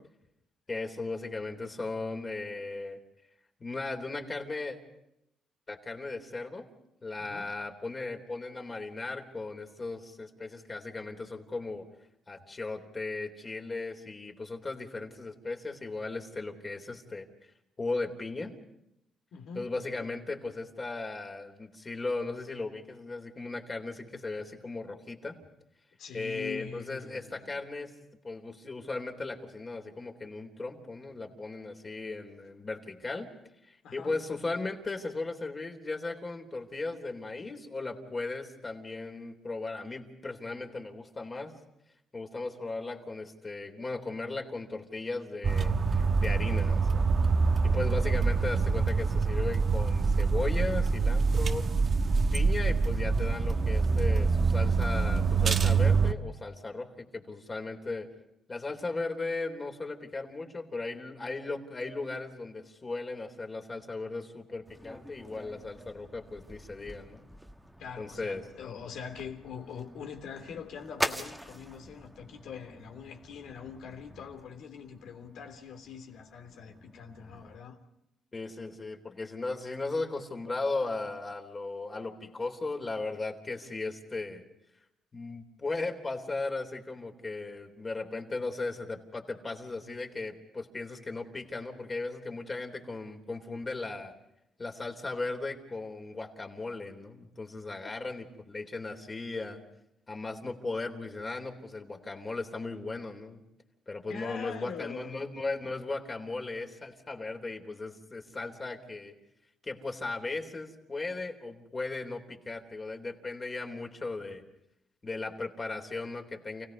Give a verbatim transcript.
que esos básicamente son eh, una, de una carne, la carne de cerdo, Ujú. la pone, ponen a marinar con estas especies que básicamente son como achiote, chiles y pues otras diferentes especias, igual este, lo que es este jugo de piña. Entonces, Ujú. básicamente, pues esta, sí lo, no sé si lo ubiques, es así como una carne así que se ve así como rojita. Eh, entonces, Sí. esta carne, es, pues us- usualmente la cocinan así como que en un trompo, ¿no? La ponen así en, en vertical. Y pues Ajá. usualmente se suele servir ya sea con tortillas de maíz o la puedes también probar. A mí personalmente me gusta más, me gusta más probarla con este, bueno, comerla con tortillas de, de harina, o sea. Y pues básicamente das cuenta que se sirven con cebolla, cilantro, piña y pues ya te dan lo que es eh, su salsa, su salsa verde o salsa roja, que pues usualmente la salsa verde no suele picar mucho, pero hay, hay, lo- hay lugares donde suelen hacer la salsa verde súper picante, igual la salsa roja pues ni se diga, ¿no? Claro, o sea, Entonces, o, o sea que o- o un extranjero que anda por ahí comiéndose unos taquitos en, en alguna esquina, en algún carrito, algo por el estilo, tiene que preguntar sí o sí si la salsa es picante o no, ¿verdad? sí, sí, sí, porque si no, si no estás acostumbrado a, a lo, a lo picoso, la verdad que sí, este, mm, puede pasar así como que de repente, no sé, se te, pa- te pases así de que pues piensas que no pica, ¿no? Porque hay veces que mucha gente con- confunde la, la salsa verde con guacamole, ¿no? Entonces agarran y pues le echan así a, a más no poder, porque dicen, ah, no, pues el guacamole está muy bueno, ¿no? Pero pues no, no es guaca, no, no, Claro. no es, no es guacamole, es salsa verde y pues es, es salsa que, que pues a veces puede o puede no picar, te digo, de- depende ya mucho de, de la preparación, ¿no? que tenga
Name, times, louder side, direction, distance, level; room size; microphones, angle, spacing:
voice 1, 0.7-3.0 3.6-4.8 5.7-6.7 7.0-11.9 12.3-17.3 17.8-18.5 19.5-25.4 26.1-28.0 28.2-33.3 33.6-41.5 42.1-47.1 47.6-51.7 52.3-58.1 58.5-67.2 68.0-68.4 78.3-84.4 85.1-94.1 94.6-99.6 100.1-103.4 103.9-109.1 109.6-114.4 115.0-116.7, left 3 dB, 30° left, 3.6 m, -37 dB
voice 2, 7.2-7.5 19.3-19.8 26.0-27.6 33.8-34.1 67.8-77.8 104.1-105.2, left 6 dB, 75° left, 3.1 m, -43 dB
sound 1, 45.4-56.1, right 4 dB, 45° right, 1.2 m, -25 dB
sound 2, 64.7-77.6, equal, 5° right, 1.5 m, -43 dB
29.5 x 17.5 x 5.4 m
cardioid pair, 90°, 0 cm